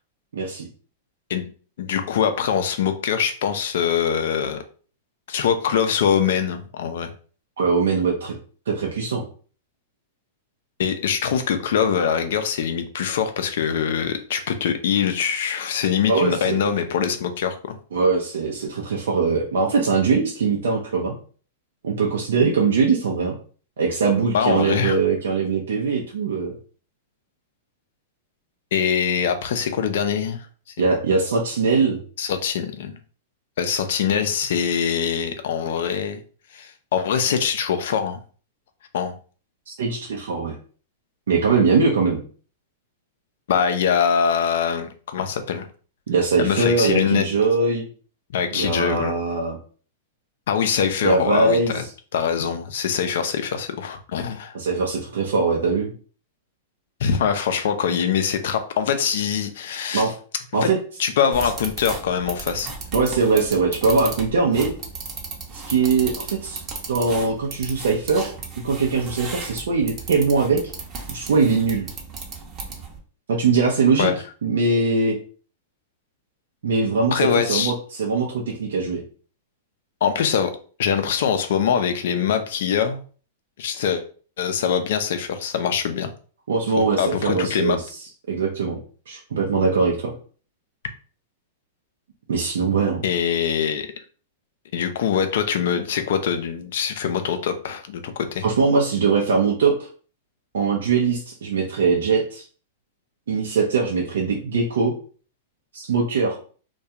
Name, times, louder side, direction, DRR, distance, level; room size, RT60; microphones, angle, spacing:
voice 1, 0.3-0.7 7.6-8.3 8.7-9.2 16.1-16.6 17.9-21.1 21.8-23.3 23.8-26.6 30.8-32.0 39.7-40.5 41.3-42.2 46.1-47.9 48.5-49.6 51.0-51.9 54.5-55.9 59.9-60.1 60.5-60.8 62.9-64.7 65.7-66.6 66.9-68.3 68.6-70.6 71.1-71.9 73.3-74.1 74.4-75.2 76.6-79.0 86.5-87.8 88.3-88.8 89.1-90.1 92.3-93.0 98.4-99.9 100.5-102.4 103.3-104.9 105.7-106.4, right 4 dB, 75° right, -1 dB, 0.5 m, -21 dB
voice 2, 1.8-4.6 5.3-7.1 10.8-17.8 24.3-25.0 28.7-30.5 32.2-33.0 33.6-36.2 36.5-38.2 38.9-39.1 43.5-45.7 46.4-47.3 48.3-49.2 50.5-51.9 52.1-54.6 57.0-60.1 60.6-60.7 61.0-62.7 74.0-74.2 77.1-77.7 80.0-80.5 80.8-83.0 83.6-84.0 84.4-86.1 87.0-87.8 93.0-93.9 94.7-98.4, left 7 dB, 70° left, 8 dB, 0.4 m, -23 dB
sound 1, 61.3-73.0, right 4 dB, 35° right, 0.8 m, -35 dB
2.3 x 2.2 x 2.8 m, 0.41 s
hypercardioid pair, 110°, 0 cm